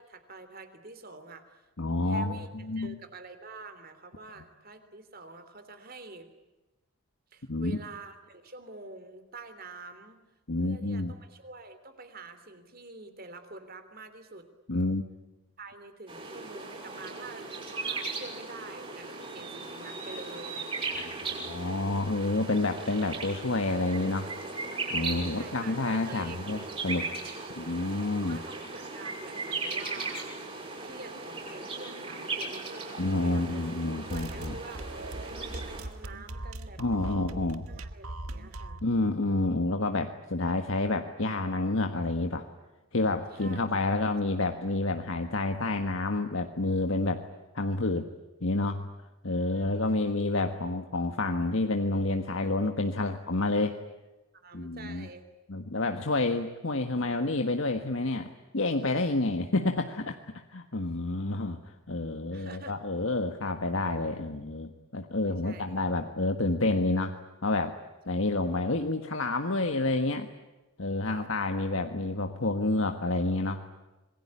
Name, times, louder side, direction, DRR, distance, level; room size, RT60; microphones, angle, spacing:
voice 1, 0.0-1.7 2.0-6.3 7.3-10.2 10.6-14.5 15.6-21.1 25.3-26.4 27.4-27.5 28.3-30.5 30.8-33.7 34.1-34.9 35.2-38.8 43.3-44.0 49.5-50.1 54.3-55.3 62.3-62.8 65.2-65.8 71.0-71.3, right 3 dB, 45° right, 9 dB, 3.2 m, -47 dB
voice 2, 1.8-3.0 7.5-7.8 10.5-11.1 14.7-15.0 21.4-24.3 24.9-27.1 27.6-28.4 33.0-34.6 36.8-37.6 38.8-42.4 42.9-47.2 47.5-48.1 48.4-48.9 49.2-53.8 54.5-55.1 55.5-60.2 60.5-67.1 67.4-67.7 68.1-70.3 70.8-73.6, left 2 dB, 65° left, 6 dB, 1.5 m, -29 dB
sound 1, 16.1-35.8, right 3 dB, 25° right, 7.1 m, -38 dB
sound 2, 34.1-38.9, right 1 dB, 80° right, 1.4 m, -40 dB
27.0 x 21.0 x 9.8 m, 1.1 s
head